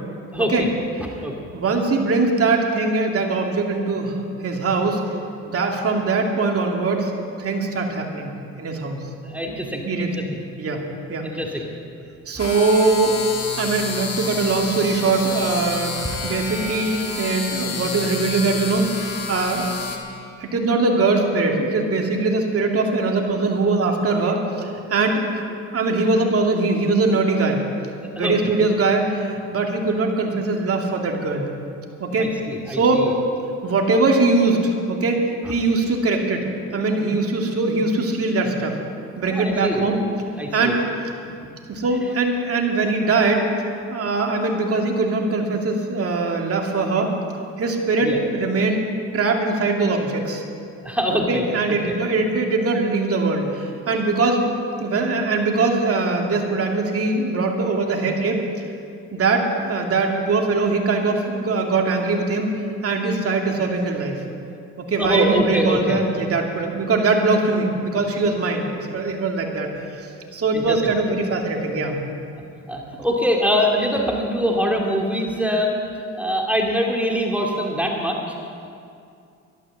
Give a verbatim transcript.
Okay. Okay. Once he brings that thing, that object into his house, that from that point onwards, things start happening in his house. Interesting. Interesting. Yeah, yeah. Interesting. So, I mean, to cut a long story short, uh, basically, in what is revealed is that you know, uh, it is not the girl's spirit. It is basically the spirit of another person who was after her, and I mean, he was a person. He, he was a nerdy guy, very Okay. studious guy, but he could not confess his love for that girl. I Okay, see. I see. so whatever she used, okay, he used to correct it. I mean, he used to sto- he used to steal that stuff, bring it I back see. home, I see. and so and and when he died, uh, I mean, because he could not confess his uh, love for her, his Yeah. spirit remained trapped inside those objects. Okay, Okay. and it did not it, it did not leave the world. And because when, and because uh, this protagonist he brought over the hair clip, that uh, that poor fellow he kind of uh, got angry with him and he started disturbing his life. Okay, why did you Oh, bring okay, all okay. that that product? Because that belongs to me because she was mine. It was, it was like that. So it was kind of Interesting. very fascinating. Yeah. Uh, okay, uh, you know, coming to horror movies, uh, uh, I never really watched them that much.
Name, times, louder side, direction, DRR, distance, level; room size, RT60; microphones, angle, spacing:
voice 1, 0.3-0.7 1.2-1.3 9.2-10.2 11.2-11.6 12.4-12.5 28.1-28.4 32.2-33.1 39.2-39.8 40.4-40.7 48.0-48.2 50.8-51.9 65.0-66.0 70.5-70.9 72.7-75.8 76.1-78.3, equal, 5° right, -1 dB, 2.3 m, -23 dB
voice 2, 1.5-5.0 5.4-7.1 7.4-9.1 9.9-10.3 10.6-11.3 12.3-13.2 13.6-19.6 20.4-25.2 25.5-27.6 28.1-31.5 32.0-32.3 32.7-33.0 33.6-36.5 36.7-38.8 39.2-40.0 40.5-40.8 41.7-43.5 43.9-47.1 47.6-50.5 51.3-54.5 54.8-58.4 59.1-62.5 62.8-64.2 64.8-70.0 70.3-72.0, right 3 dB, 50° right, 1 dB, 2.4 m, -21 dB
electric shaver, 12.4-20.0, left 4 dB, 55° left, 2.2 m, -30 dB
12.5 x 12.0 x 7.3 m, 2.4 s
cardioid pair, 90°, 30 cm